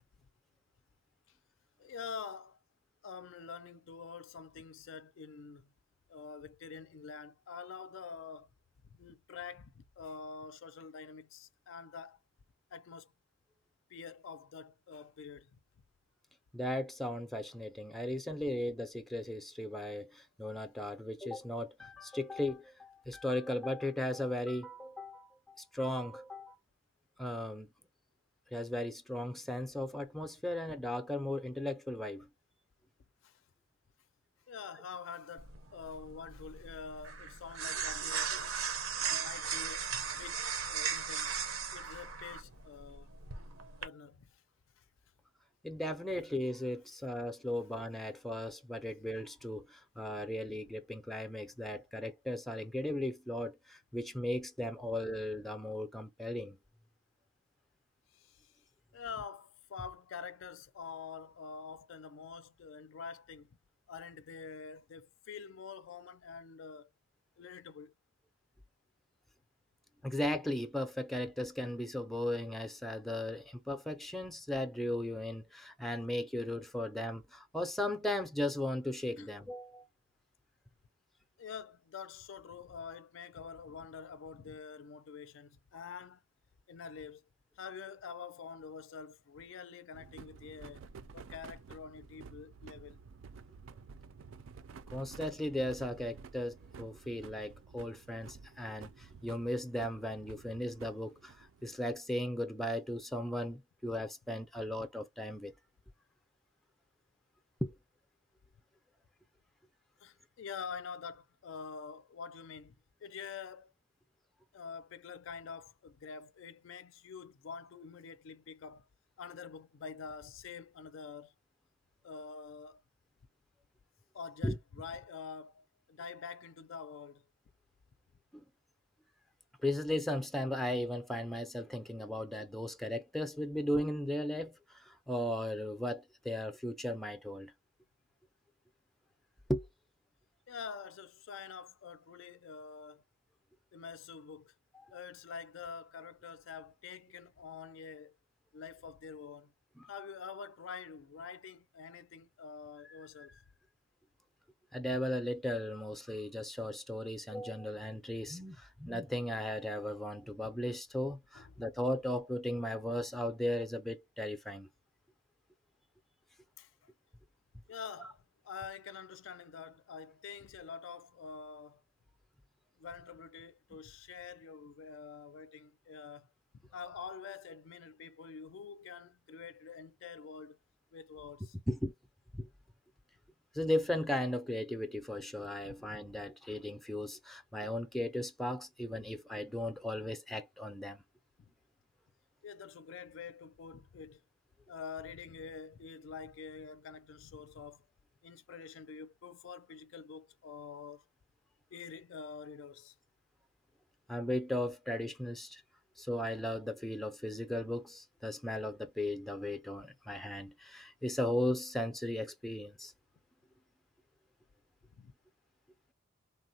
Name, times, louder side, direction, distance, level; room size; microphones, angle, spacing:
voice 1, 1.8-2.6 3.0-5.7 6.1-8.5 8.8-12.2 12.7-13.1 13.9-15.6 33.2-33.4 34.5-38.5 39.1-39.9 40.2-40.4 40.7-41.4 41.7-43.2 43.8-44.4 44.8-44.9 58.1-58.5 58.9-63.6 63.9-66.9 67.4-67.9 79.2-79.3 81.4-86.2 86.7-87.2 87.6-93.0 110.0-112.8 113.0-113.7 114.5-118.9 119.2-121.3 122.0-122.8 124.1-127.3 140.5-143.0 143.7-144.5 144.9-148.1 148.5-149.5 149.9-153.4 161.3-161.5 166.6-166.9 167.7-171.8 172.8-176.3 176.7-180.6 180.9-181.5 185.6-185.8 188.9-189.0 191.4-191.5 192.4-194.2 194.7-197.8 198.2-201.0 201.7-202.9 214.9-215.1, left 6 dB, 70° left, 0.4 m, -46 dB
voice 2, 16.5-26.6 27.2-27.7 28.5-32.3 45.6-56.6 70.0-79.9 94.9-105.5 107.6-107.8 124.4-124.6 128.3-128.4 129.6-137.5 139.5-139.7 144.9-145.0 149.8-149.9 154.7-164.7 181.7-181.9 182.3-182.5 183.5-191.0 204.1-205.6 206.0-212.9, left 1 dB, ahead, 0.4 m, -36 dB
sound 1, 35.4-43.8, right 7 dB, 90° right, 0.8 m, -37 dB
sound 2, 89.9-101.8, right 5 dB, 75° right, 0.4 m, -52 dB
3.3 x 2.0 x 2.7 m
head